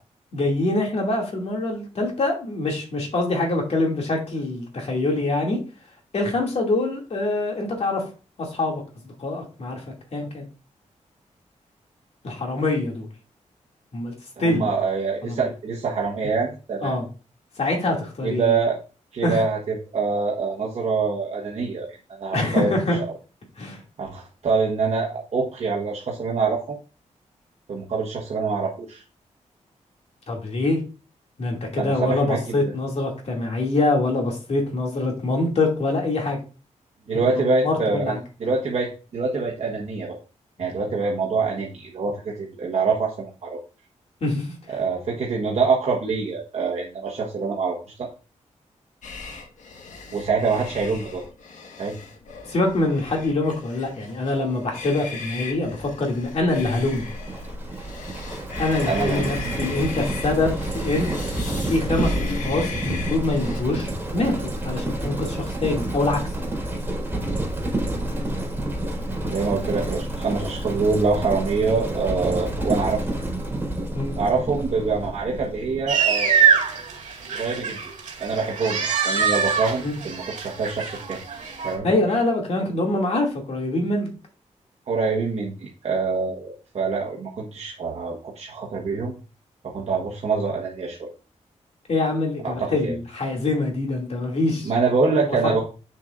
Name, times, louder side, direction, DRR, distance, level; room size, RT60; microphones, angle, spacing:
voice 1, 0.3-5.6 6.1-8.0 8.4-9.8 10.1-10.4 12.2-13.1 13.9-14.1 14.4-14.7 15.3-15.5 16.8-17.1 17.6-18.6 19.2-19.4 22.3-23.0 23.6-23.8 30.3-30.8 31.4-36.4 37.4-38.2 44.2-44.5 52.5-57.1 58.6-61.1 61.7-66.2 73.9-74.2 79.8-80.0 81.8-84.1 91.9-94.7, left 2 dB, 55° left, 0 dB, 2.4 m, -24 dB
voice 2, 14.4-16.9 18.2-18.8 19.1-22.7 24.0-26.8 27.7-29.0 31.8-32.6 37.1-40.2 40.6-43.6 44.7-48.1 50.1-51.2 51.8-51.9 58.9-59.5 69.2-73.0 74.2-76.5 77.3-77.8 78.2-81.2 81.6-81.9 84.9-89.1 89.6-91.1 92.4-92.9 94.6-95.6, right 4 dB, 60° right, -3 dB, 1.3 m, -25 dB
Zombie breathing, 49.0-63.6, left 3 dB, 90° left, 1.4 m, -36 dB
Livestock farm animals working animals, 56.3-75.9, right 1 dB, 15° right, 4.0 m, -29 dB
sound 1, 75.9-81.8, right 6 dB, 80° right, 1.9 m, -23 dB
6.9 x 6.8 x 2.5 m, 0.35 s
wide cardioid pair, 125°, 13 cm